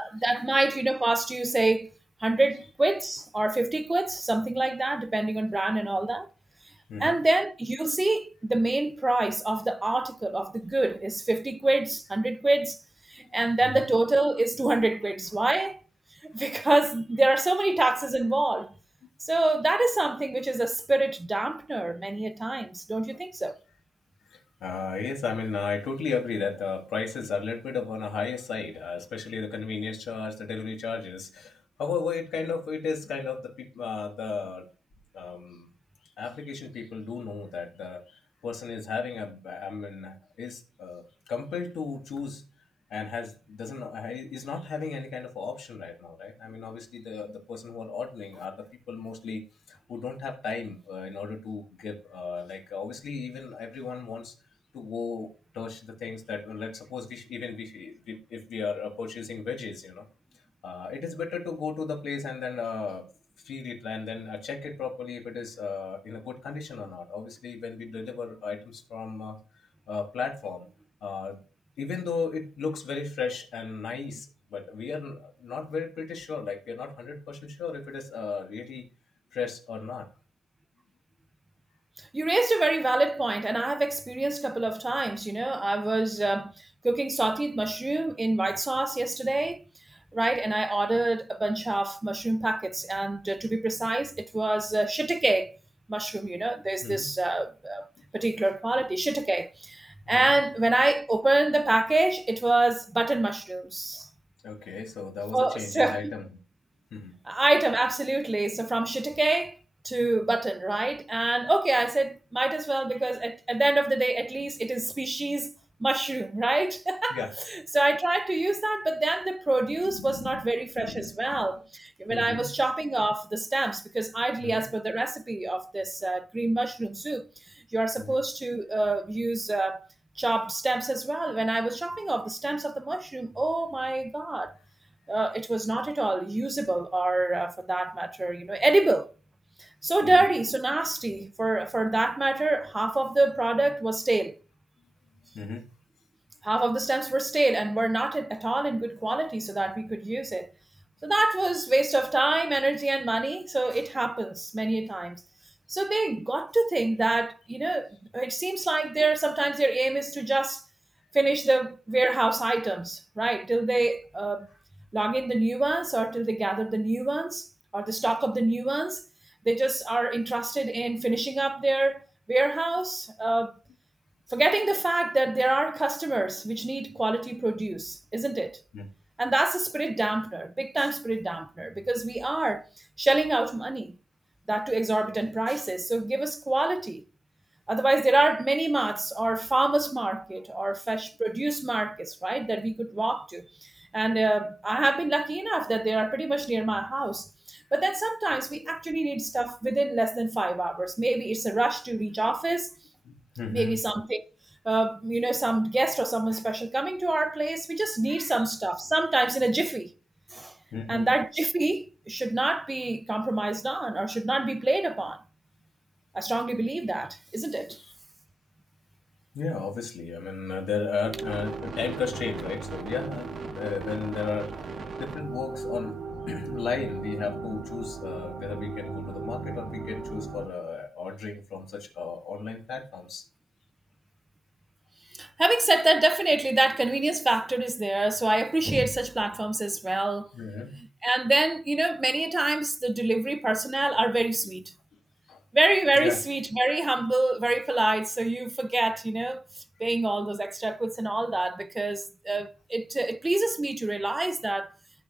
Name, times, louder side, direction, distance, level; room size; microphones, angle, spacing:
voice 1, 0.0-1.9 2.2-6.3 7.0-12.8 13.1-15.8 16.2-18.7 19.2-23.6 82.0-89.6 90.1-95.6 95.9-97.9 98.1-104.1 105.3-106.1 107.3-109.6 109.8-115.5 115.8-117.2 117.5-127.2 127.7-129.8 130.2-134.5 135.1-139.1 139.6-144.4 146.4-150.5 151.0-155.2 155.7-157.9 158.1-160.6 161.1-164.5 164.9-167.5 167.7-169.0 169.5-172.0 172.3-173.5 174.3-178.6 179.2-182.6 183.0-184.0 184.5-187.0 187.7-202.7 203.5-204.2 204.6-209.9 210.3-210.5 210.9-215.2 216.1-217.8 235.1-240.3 241.0-244.6 245.5-249.4 249.8-254.7, right 2 dB, 15° right, 0.6 m, -26 dB
voice 2, 24.3-34.7 35.1-35.7 36.2-42.4 42.9-54.3 54.7-60.1 60.6-63.1 63.4-69.4 69.9-70.7 71.0-71.4 71.8-78.9 79.3-80.1 96.8-97.2 100.1-100.4 103.9-104.0 104.4-106.3 106.9-107.2 117.1-117.3 119.9-120.4 120.8-121.4 122.1-122.6 124.4-124.7 128.0-128.2 140.0-140.1 145.3-145.7 178.7-178.9 198.5-198.7 203.1-203.8 208.1-208.5 210.7-211.1 217.8-217.9 219.3-224.7 225.0-226.0 226.2-233.2 235.2-235.3 240.3-240.8 245.3-245.4 246.0-246.2, left 5 dB, 70° left, 1.6 m, -35 dB
sound 1, 221.0-230.5, right 4 dB, 50° right, 1.2 m, -36 dB
14.5 x 5.1 x 2.4 m
cardioid pair, 90°, 0 cm